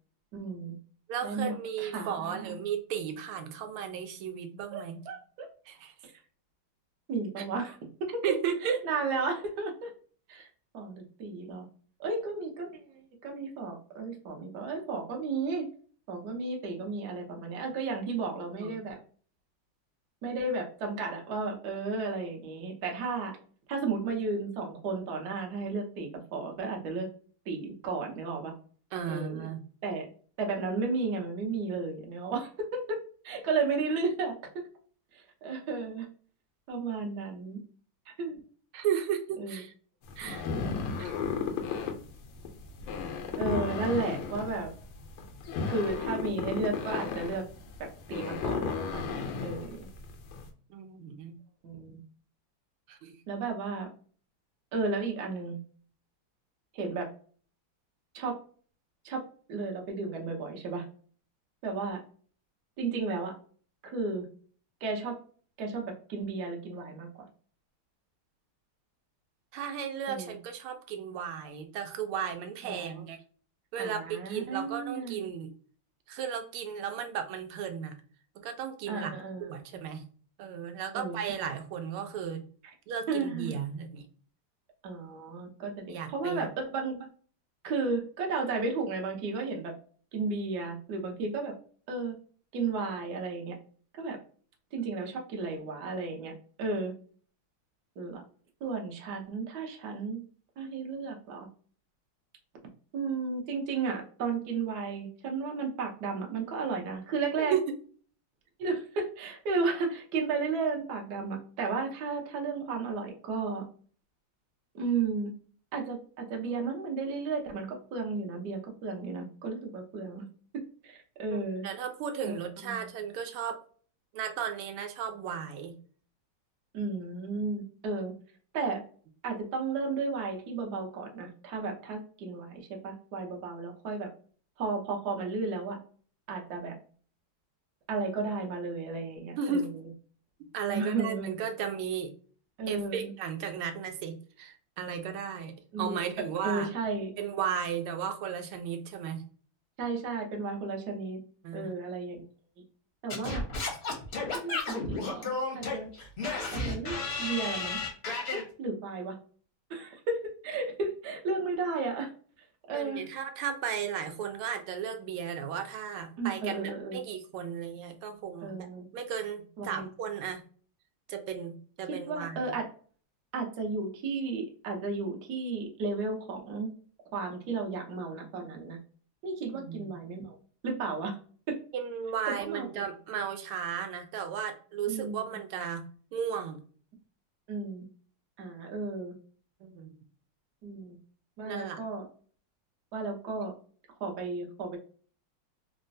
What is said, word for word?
อืมแล้วเคยมีฝอหรือมีตีผ่านเข้ามาในชีวิตบ้างไหม มีปะวะนานแล้วฝอหรือตีหรอเอ้ยก็มีก็มีก็มีฝอเอ้ยฝอมีปะเอ้ยฝอก็มีฝอก็มีตีก็มีอะไรประมาณเนี้ยเออก็อย่างที่บอกเราไม่ได้แบบไม่ได้แบบจำกัดอะว่าแบบเอออะไรอย่างนี้แต่ถ้าถ้าสมมติมายืนสองคนต่อหน้าถ้าให้เลือกตีกับฝอก็อาจจะเลือกตีก่อนนึกออกปะอ่เออาแต่แต่แบบนั้นไม่มีไงมันไม่มีเลยนึกออกปะก็เลยไม่ได้เลือกเออประมาณนั้นเออ เออนั่นแหละว่าแบบคือถ้ามีให้เลือกก็อาจจะเลือกแบบตีมาก่อนอะไรประมาณเนี้ยเอออืมอืมแล้วแบบว่าเออแล้วอีกอันหนึงเห็นแบบชอบชอบเลยเราไปดื่มกันบ่อยๆใช่ปะแบบว่าจริงๆแล้วอะคือแกชอบแกชอบแบบกินเบียร์หรือกินไวน์มากกว่าถ้าให้เลือกฉันก็เออชอบกินไวน์แต่คือไวน์มันแพหรองไงเวอ่ลาไปกินาเราก็ต้องกินคือเรากินแล้วมันแบบมันเพลินอ่ะมันก็ต้องกินหลายอ่าอ่าอ่าขวดใช่ไหมเออแล้วก็ไปเออใช่ หลายคนก็คือเลือกกินเบียร์ แบบนี้อ๋อก็จะดีเพราะว่าแบบประหยัดประหยัดเออบางบางคือก็เดาใจไม่ถูกไงบางทีก็เห็นแบบกินเบียร์หรือบางทีก็แบบเออกินไวน์อะไรอย่างเงี้ยก็แบบจริงๆแล้วชอบกินอะไรวะอะไรอย่างเงี้ยเออเหรอส่วนฉันถ้าฉันถ้าให้เลือกเหรออืมจริงๆอ่ะตอนกินไวน์ฉันว่ามันปากดำอ่ะมันก็อร่อยนะคือแรกๆไม่รู้ไม่รู้ว่ากินไปเรื่อยๆมันปากดำอ่ะแต่ว่าถ้าถ้าเรื่องความอร่อยก็ อืมอาจจะอาจจะเบียร์มั้งมันได้เรื่อยๆแต่มันก็เปลืองอยู่นะเบียร์ก็เปลืองอยู่นะก็รู้สึกว่าเปลืองเอออืมแต่ถ้าพูดถึงรสชาติฉันก็ชอบณตอนนี้นะชอบไวน์อืมเออแต่อาจจะต้องเริ่มด้วยไวน์ที่เบาๆก่อนนะถ้าแบบถ้ากินไวน์ใช่ปะไวน์เบาๆแล้วค่อยแบบพอพอคอมันลื่นแล้วอะอาจจะแบบอะไรก็ได้มาเลยอะไรอย่างเงี้ยเออ อะไรก็ได้มันก็จะมีเอเอฟเฟกต์หลัองจากนั้นนะสิอะไรก็ได้อืมเอาหมายเออเออถึงว่าใช่เป็นไวน์แต่ว่าคนละชนิดใช่ไหมใช่ใช่เป็นไวน์คนละชนิดเอออ่าอะไรอย่างนี้แต่ว่า ถ้าเลือกจริงๆเหรออาจจะอาจจะเลือกเบียร์ละมั้งเอ๊ะหรือไวน์วะเลือกไม่ได้อ่ะเออเออเนี่ยถ้าถ้าไปหลายคนก็อาจจะเลือกเบียร์แต่ว่าถ้าไปอืมเออกันแบบเออเออไม่กี่คนอะไรเงี้ยก็คงเอแบบอไม่เกินไวน์สามคนอะจะเป็นจะเป็นไวคิดว่าเออน์อาจอาจจะอยู่ที่อาจจะอยู่ที่เลเวลของความที่เราอยากเมานะตอนนั้นนะนี่คิดอืว่ากินไวน์ม ไม่เมาหรือเปล่าวะ กินไว แต่ก็น์มันจะเมาอยู่เมาช้านะแต่ว่ารู้อืสึกว่ามันมจะง่วงอืมอ่าเอออืมอืมว่านั่นแหละแล้วก็ว่าแล้วก็ขอไปขอไป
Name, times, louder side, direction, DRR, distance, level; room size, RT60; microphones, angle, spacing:
voice 1, 0.3-0.8 1.2-2.5 4.7-5.5 7.1-8.3 8.6-9.9 10.3-10.5 10.7-11.7 12.0-15.7 16.1-19.0 20.2-23.4 23.7-27.1 27.5-28.5 29.1-29.4 29.8-30.1 30.4-33.0 33.2-34.6 35.1-36.1 36.7-37.6 38.1-38.4 39.4-39.6 40.2-40.3 43.4-44.7 45.7-47.4 47.8-49.8 51.6-52.0 53.3-53.9 54.7-55.6 56.7-57.1 58.1-58.3 59.0-59.2 59.5-60.8 61.6-62.0 62.8-63.3 63.8-64.2 64.8-65.2 65.6-67.1 70.1-70.4 72.6-73.0 73.8-75.3 78.9-79.5 80.9-81.2 83.1-83.5 84.8-87.1 87.6-89.7 90.1-91.5 91.9-92.2 92.5-93.6 94.0-94.2 94.7-96.3 96.6-96.9 98.0-98.2 98.6-100.2 100.6-101.5 102.9-107.5 108.6-113.6 114.7-115.3 115.7-120.2 120.8-121.6 122.2-122.9 126.7-128.1 128.5-128.8 129.2-134.1 134.6-135.8 136.3-136.8 137.9-139.8 140.7-141.4 142.6-143.1 145.7-146.0 146.4-147.1 149.8-151.2 151.5-152.2 153.0-153.4 154.2-155.9 156.5-157.8 158.3-159.1 159.7-162.1 162.7-163.0 166.2-167.0 168.4-168.9 169.6-169.9 171.9-172.7 173.3-176.7 177.1-178.8 179.2-180.4 180.6-181.2 181.5-181.6 182.3-182.8 184.9-185.2 187.5-187.8 188.4-189.1 190.6-191.0 191.4-192.1 192.9-193.5 194.0-194.8, right 4 dB, 60° right, 1 dB, 1.1 m, -33 dB
voice 2, 1.1-5.0 5.7-5.9 7.4-7.5 8.2-8.8 18.6-18.7 28.9-29.6 38.7-39.7 40.2-40.4 41.0-41.2 50.7-51.4 52.9-53.2 69.5-73.2 73.7-75.5 76.1-78.0 78.4-79.1 79.4-80.0 80.4-82.5 82.9-84.1 85.9-86.5 107.4-107.6 121.3-123.6 124.1-125.8 139.4-139.7 140.5-142.1 142.7-146.7 147.2-149.2 151.4-151.7 162.7-168.7 168.9-170.4 171.1-172.6 179.5-179.8 181.7-186.6 189.6-190.0 191.4-191.8, right 8 dB, 90° right, 6 dB, 1.5 m, -35 dB
sound 1, 40.0-50.5, left 5 dB, 90° left, 1.6 m, -34 dB
Singing / Scratching (performance technique), 153.1-158.4, left 3 dB, 50° left, 0.7 m, -33 dB
3.9 x 2.1 x 2.6 m, 0.44 s
omnidirectional pair, 2.3 m